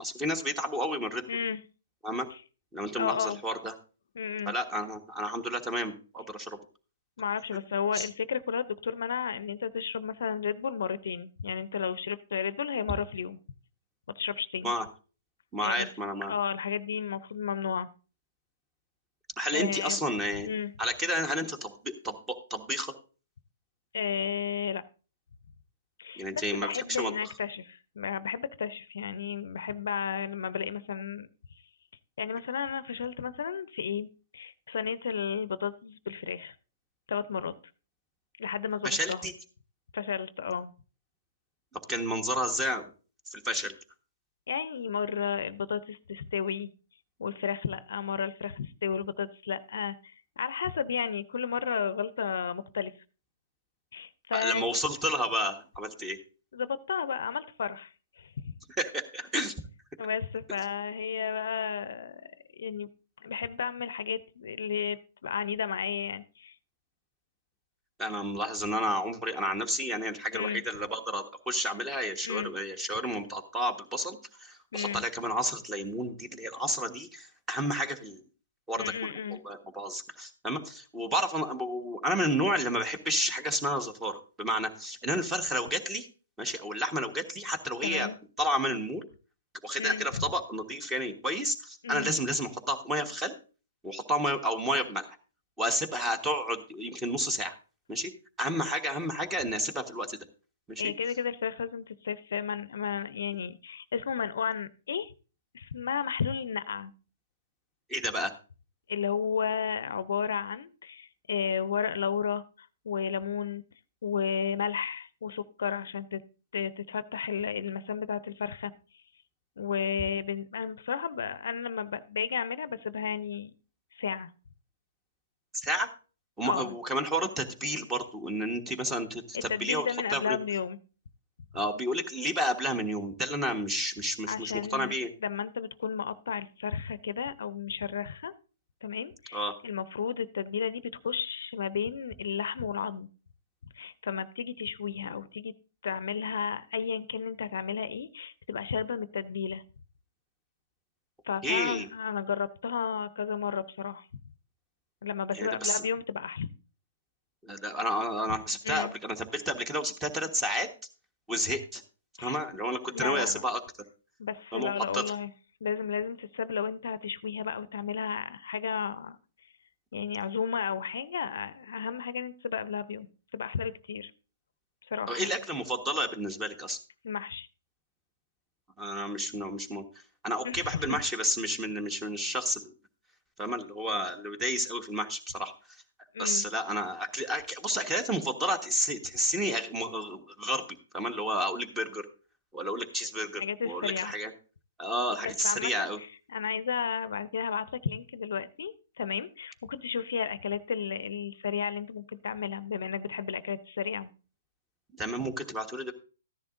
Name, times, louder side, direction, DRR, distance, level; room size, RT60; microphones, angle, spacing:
voice 1, 0.0-1.3 2.0-2.3 2.7-3.7 4.5-6.6 7.9-8.1 14.6-14.9 15.5-16.3 19.4-20.5 20.8-22.9 26.2-27.1 38.8-39.3 41.7-42.9 43.3-43.7 54.3-56.2 58.8-59.5 68.0-78.2 78.7-86.1 86.4-88.1 88.4-89.0 89.6-93.3 93.8-95.1 95.6-97.6 97.9-98.1 98.4-100.2 100.7-100.8 107.9-108.3 125.5-125.9 126.4-129.9 130.1-130.4 131.5-135.1 139.3-139.5 151.4-151.9 155.3-155.9 157.4-160.7 161.3-161.8 162.2-163.6 164.5-165.0 175.1-176.8 178.8-179.8 180.2-182.7 183.4-185.5 186.2-190.6 190.9-192.1 192.5-194.3 194.8-196.0 204.9-205.9, equal, 10° right, 9 dB, 1.4 m, -31 dB
voice 2, 1.3-1.6 3.0-3.4 4.2-4.5 7.2-13.4 14.2-14.7 15.6-17.9 19.5-20.0 20.4-20.7 23.9-24.8 26.0-31.3 32.2-34.1 34.3-36.5 37.1-37.5 38.4-39.2 39.9-40.7 43.5-43.6 44.5-46.7 47.2-52.9 53.9-54.8 56.5-58.5 60.0-62.2 62.6-62.9 63.2-66.5 70.3-70.6 72.2-72.5 74.7-75.0 78.8-79.4 87.8-88.2 89.8-90.0 91.8-92.1 100.8-105.1 105.5-106.9 108.9-113.6 114.0-116.2 116.5-118.7 119.6-123.5 123.9-124.3 126.4-126.7 129.5-130.8 134.3-135.0 135.2-138.3 138.8-143.1 143.7-145.5 145.8-149.6 151.2-154.1 155.0-156.5 158.6-158.9 162.2-162.4 162.9-163.4 164.2-165.3 165.6-169.2 169.9-173.1 173.3-174.1 174.9-175.3 177.0-177.5 180.4-181.0 186.1-186.5 193.4-194.1 195.2-195.7 196.0-204.1, left 7 dB, 70° left, 17 dB, 0.6 m, -33 dB
13.5 x 10.5 x 2.6 m, 0.35 s
hypercardioid pair, 135°, 0 cm